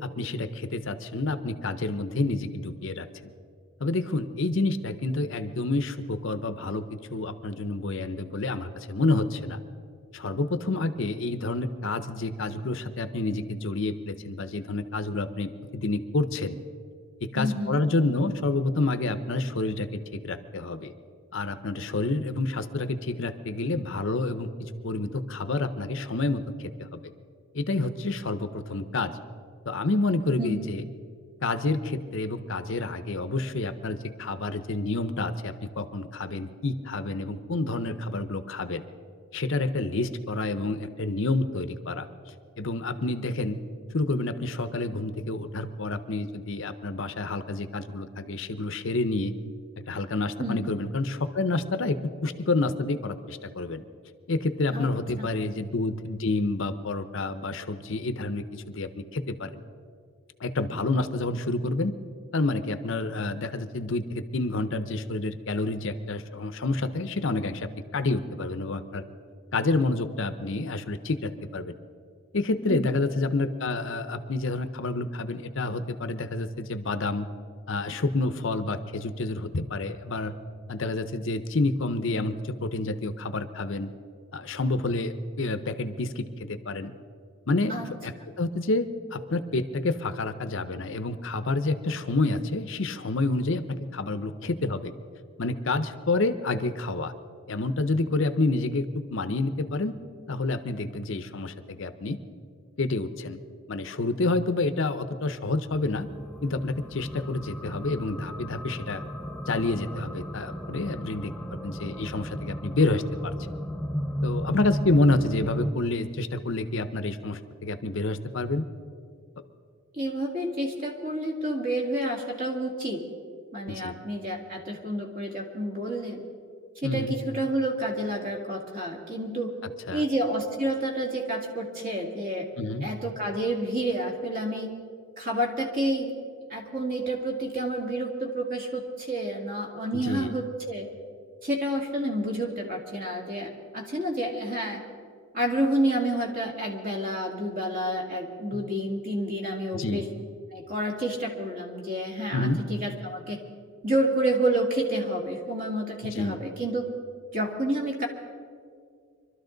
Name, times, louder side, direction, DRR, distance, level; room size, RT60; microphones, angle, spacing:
voice 1, 0.0-3.3 3.8-9.6 10.1-16.6 17.2-19.9 20.2-20.9 21.3-27.0 27.5-29.1 29.7-30.8 31.4-38.8 39.3-42.1 42.6-43.6 43.9-49.3 49.9-53.8 54.3-59.6 60.4-61.9 62.3-69.0 69.5-71.8 72.3-77.3 77.7-80.3 80.7-83.9 84.3-86.9 87.5-94.9 95.4-97.1 97.5-98.8 99.1-99.9 100.3-102.2 102.8-103.4 103.7-106.1 106.4-109.0 109.5-111.3 111.6-113.3 114.2-118.6 123.7-124.0 126.8-127.1 129.9-130.0 132.6-132.9 139.9-140.3 149.7-150.0 152.3-152.6 156.0-156.4, left 2 dB, 60° left, 11 dB, 0.7 m, -29 dB
voice 2, 17.3-17.8 30.4-30.6 50.4-50.7 54.7-54.9 55.2-55.3 72.7-73.0 87.7-87.9 119.9-123.0 123.5-126.2 126.8-129.5 129.9-132.5 132.8-134.7 135.2-136.1 136.5-140.9 141.4-144.8 145.3-150.0 150.5-153.4 153.8-156.9 157.3-158.1, right 1 dB, 40° right, 1 dB, 2.2 m, -29 dB
sound 1, 105.7-115.7, equal, 5° left, 0.5 m, -34 dB
24.0 x 12.5 x 3.9 m, 2.1 s
head